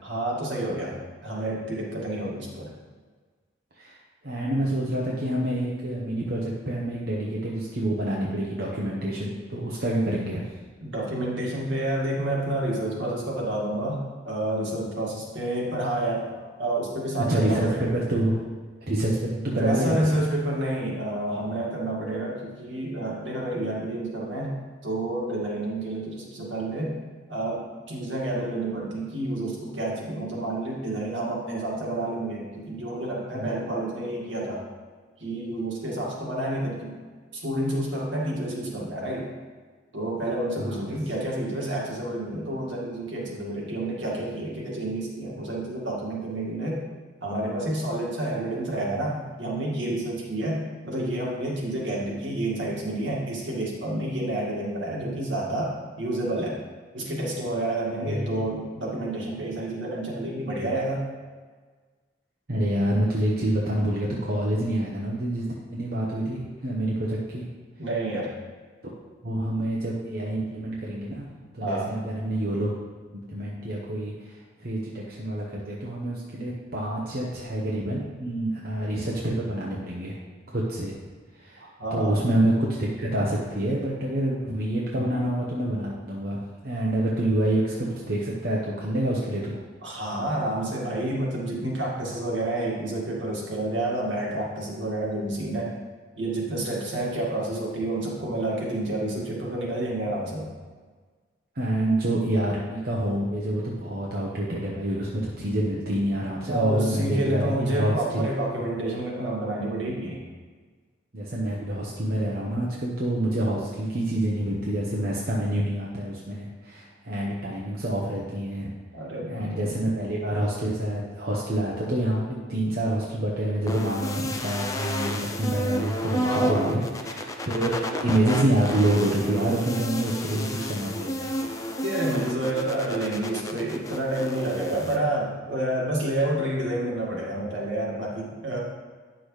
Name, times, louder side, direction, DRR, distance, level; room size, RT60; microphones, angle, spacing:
voice 1, 0.0-1.0 1.2-2.7 10.8-16.3 16.6-17.9 19.6-27.0 27.3-34.7 35.2-36.9 37.3-39.3 39.9-46.8 47.2-56.6 56.9-61.1 67.8-68.3 71.6-71.9 81.6-82.2 89.8-95.7 96.2-100.5 106.5-110.2 118.9-119.6 126.2-126.7 131.8-138.6, right 1 dB, 75° right, -3 dB, 2.0 m, -29 dB
voice 2, 3.8-10.4 17.2-18.4 18.9-20.1 33.3-33.5 40.6-41.0 58.0-58.4 62.5-67.5 69.2-72.7 73.1-80.2 80.5-81.0 81.3-81.6 81.9-89.6 101.5-108.3 111.1-118.7 119.3-127.7 128.0-131.3, right 1 dB, 55° right, -4 dB, 1.0 m, -27 dB
sound 1, 123.7-135.0, equal, 15° left, 0.5 m, -31 dB
10.0 x 6.2 x 3.2 m, 1.4 s
head